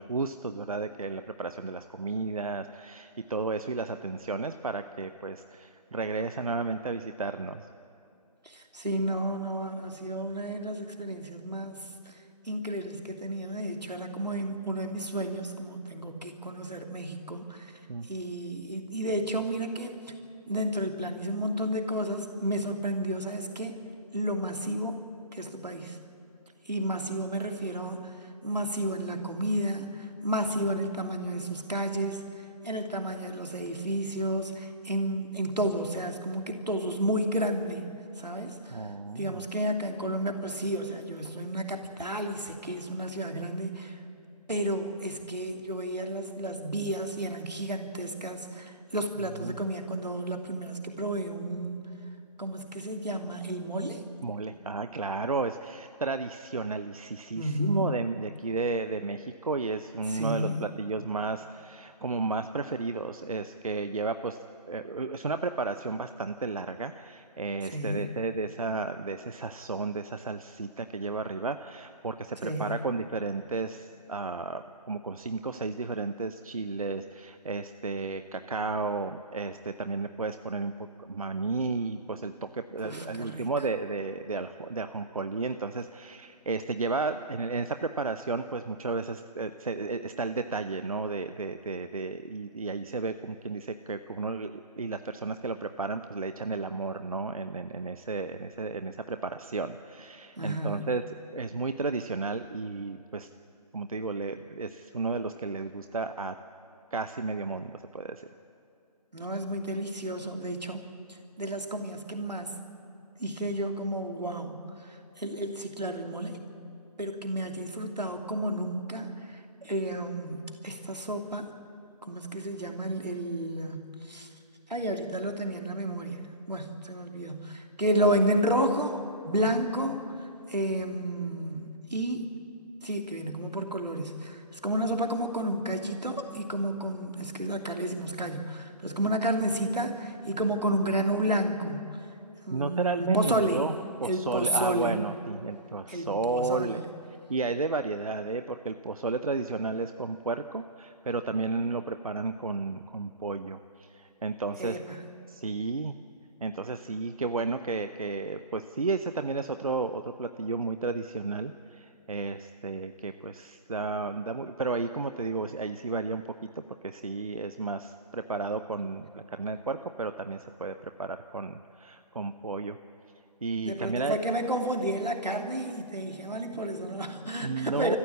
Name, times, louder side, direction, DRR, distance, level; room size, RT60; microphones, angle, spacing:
voice 1, 0.0-7.7 17.9-18.1 38.7-39.4 49.4-49.6 54.2-64.4 64.7-74.6 74.9-101.0 101.3-103.3 103.7-106.3 106.9-108.2 142.5-143.7 144.0-146.8 147.3-154.8 155.3-155.9 156.4-166.2 166.5-172.8 173.4-174.2 177.4-178.0, right 3 dB, 60° right, 10 dB, 0.8 m, -33 dB
voice 2, 8.4-12.1 12.4-17.7 18.1-20.0 20.5-23.8 24.1-25.0 25.3-26.0 26.7-28.1 28.4-32.2 32.6-37.9 38.2-38.8 39.1-44.0 44.5-51.9 52.4-54.0 57.3-57.9 60.1-60.6 67.6-68.0 72.4-72.7 82.8-83.5 100.4-100.9 109.1-110.8 111.1-112.6 113.2-116.4 117.0-121.5 122.1-124.3 124.7-132.3 132.8-142.0 142.5-143.7 144.0-145.0 145.9-146.8 154.6-155.0 173.6-178.0, right 1 dB, 85° right, 4 dB, 2.8 m, -31 dB
28.5 x 14.5 x 8.5 m, 2.6 s
figure-of-eight pair, 155°, 21 cm